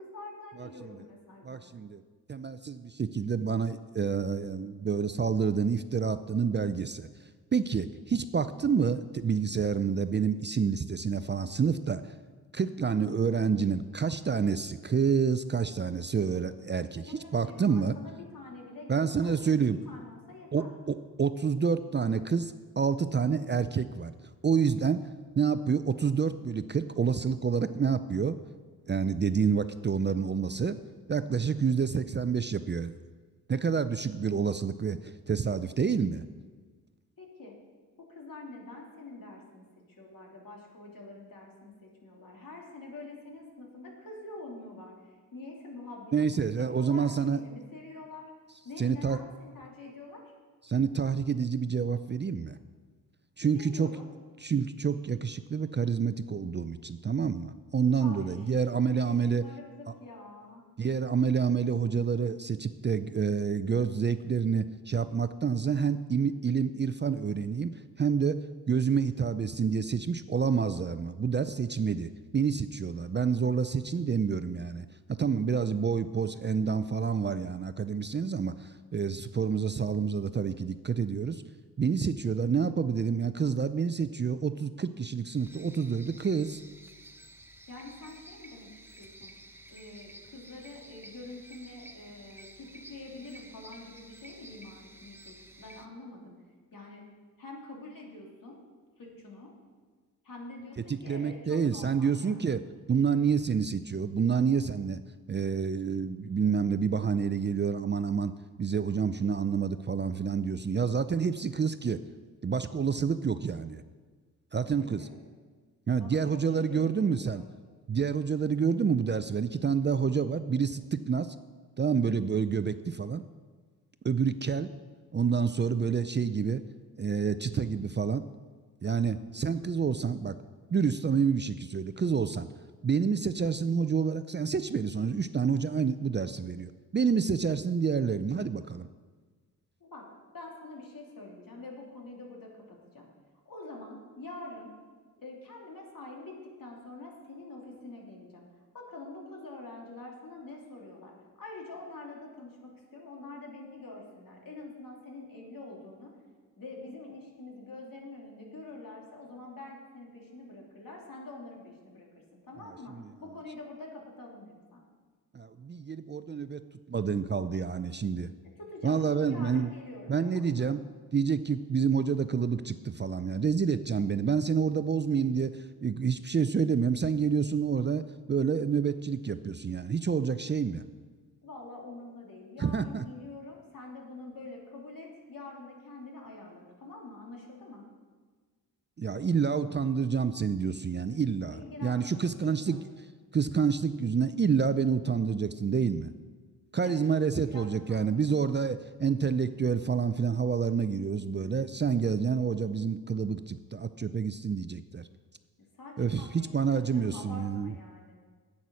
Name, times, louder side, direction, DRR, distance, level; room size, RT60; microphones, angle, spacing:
voice 1, 0.0-1.6 16.9-20.7 37.2-37.5 38.1-39.6 40.0-47.1 47.3-48.3 48.6-50.3 53.4-54.0 58.0-58.3 58.9-60.6 87.7-88.7 89.0-89.3 89.7-96.3 96.7-97.0 97.4-98.6 99.0-99.5 100.2-102.6 114.6-115.2 116.0-116.2 116.7-117.5 139.8-140.0 140.3-143.1 143.4-144.7 145.2-148.4 148.7-156.1 156.6-164.8 168.6-170.7 181.4-187.9 191.5-192.9 196.8-197.0 197.3-198.4 205.8-208.1, left 2 dB, 60° left, -1 dB, 2.9 m, -46 dB
voice 2, 0.6-0.9 1.4-2.0 2.3-7.1 7.5-12.1 12.5-17.9 18.9-19.8 20.5-24.1 24.4-25.0 25.4-28.3 28.9-30.8 31.1-32.9 33.5-36.2 46.1-47.4 48.8-49.2 50.6-52.6 53.4-53.9 54.4-59.4 60.8-68.4 68.7-81.4 81.8-86.6 100.9-102.6 102.9-105.0 105.3-108.3 108.6-112.0 112.4-113.8 114.5-115.1 115.9-117.4 117.9-121.4 121.8-123.2 124.0-124.7 125.1-126.6 127.0-128.2 128.8-130.4 130.7-132.5 132.8-138.9 162.9-163.0 165.3-166.6 166.9-168.3 168.8-169.7 170.1-170.8 171.1-178.0 178.3-180.8 182.6-183.0 189.0-192.8 193.3-196.1 196.7-205.1 206.0-207.7, right 6 dB, 30° right, 12 dB, 0.5 m, -28 dB
sound 1, 85.2-95.9, right 1 dB, 5° right, 0.9 m, -52 dB
8.7 x 8.5 x 6.3 m, 1.4 s
cardioid pair, 55°, 37 cm